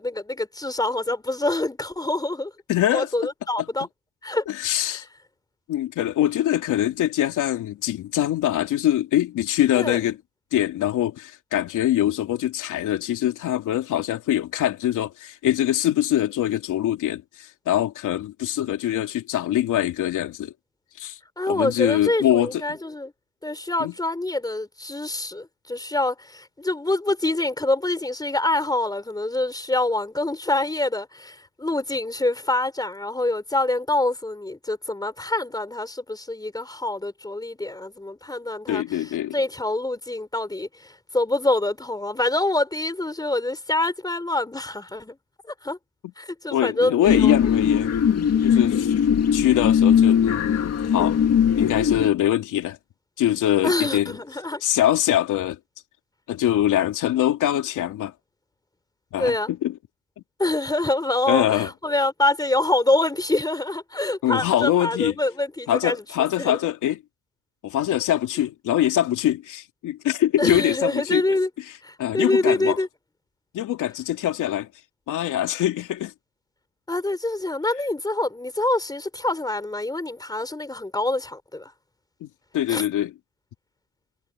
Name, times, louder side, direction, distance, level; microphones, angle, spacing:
voice 1, 0.0-2.5 2.9-3.9 4.2-4.4 4.9-5.0 9.7-10.0 21.4-23.1 23.4-38.8 39.3-40.7 41.1-45.2 45.6-45.8 46.2-47.4 53.6-54.6 59.2-59.5 60.4-66.0 66.4-66.6 70.4-71.5 71.8-72.9 76.9-81.7 82.7-82.8, left 2 dB, 15° left, 4.7 m, -25 dB
voice 2, 2.7-3.1 3.6-3.7 4.5-5.0 5.7-10.2 10.5-20.5 21.0-21.2 21.5-22.8 23.8-23.9 38.7-39.3 46.0-46.1 46.5-47.9 48.4-48.9 49.3-51.2 51.6-52.8 53.2-54.1 54.6-55.6 56.3-58.1 59.1-59.8 61.3-61.7 64.2-65.2 65.7-67.0 67.6-71.6 72.0-72.8 73.5-74.7 75.1-76.1 82.2-82.3 82.5-83.1, left 12 dB, 80° left, 2.9 m, -23 dB
sound 1, 47.0-52.1, left 8 dB, 55° left, 2.4 m, -19 dB
cardioid pair, 90°, 30 cm